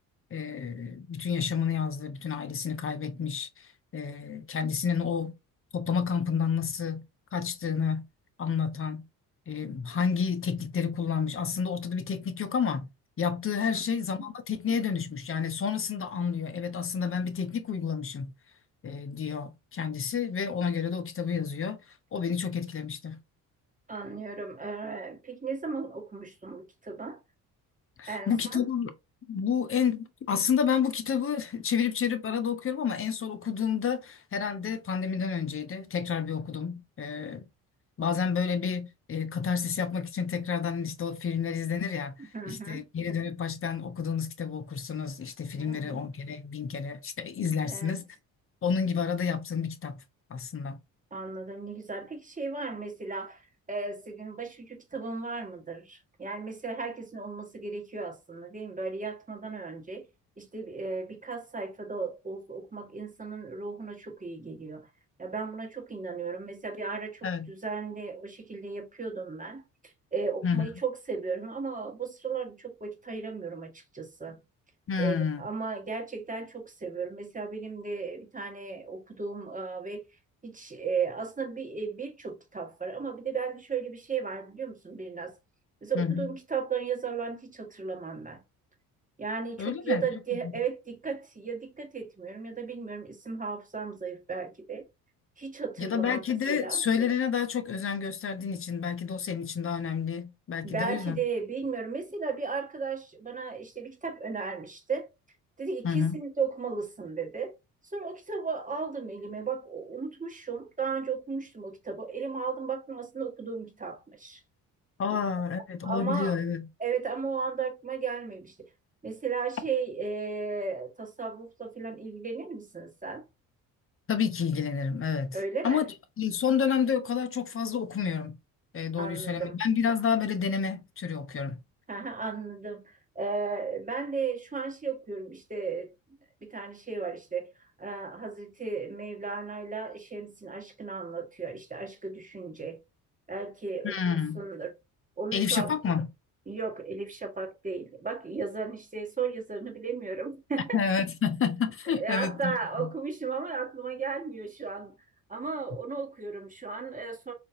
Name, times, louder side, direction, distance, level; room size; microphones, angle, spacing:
voice 1, 0.3-3.7 3.9-5.3 5.7-7.0 7.3-8.0 8.4-9.0 9.5-12.9 13.2-18.3 18.8-21.8 22.1-23.2 28.0-28.9 29.3-37.4 38.0-42.1 42.5-48.1 48.6-50.0 50.3-50.8 67.2-67.5 70.4-70.7 74.9-75.5 85.9-86.3 89.6-90.0 90.3-90.5 95.8-101.2 105.8-106.2 115.0-116.7 124.1-125.4 125.6-125.8 126.2-128.4 128.7-131.6 143.8-144.4 145.3-146.1 150.7-152.9, left 6 dB, 30° left, 0.6 m, -30 dB
voice 2, 23.9-27.2 28.1-28.7 42.3-42.9 45.5-46.1 47.7-48.0 51.1-60.1 60.4-64.9 65.2-74.4 75.0-80.1 80.4-85.4 85.8-88.4 89.2-94.8 95.4-96.2 96.5-96.8 100.6-105.1 105.6-107.5 107.8-114.4 115.8-116.4 116.8-118.7 119.0-123.2 125.3-125.8 129.0-129.5 131.9-135.9 136.4-137.5 137.8-142.8 143.3-144.0 144.3-144.7 145.2-145.7 146.5-150.8 151.9-154.9 155.3-157.3, right 5 dB, 15° right, 1.2 m, -35 dB
4.0 x 2.5 x 2.4 m
hypercardioid pair, 55°, 44 cm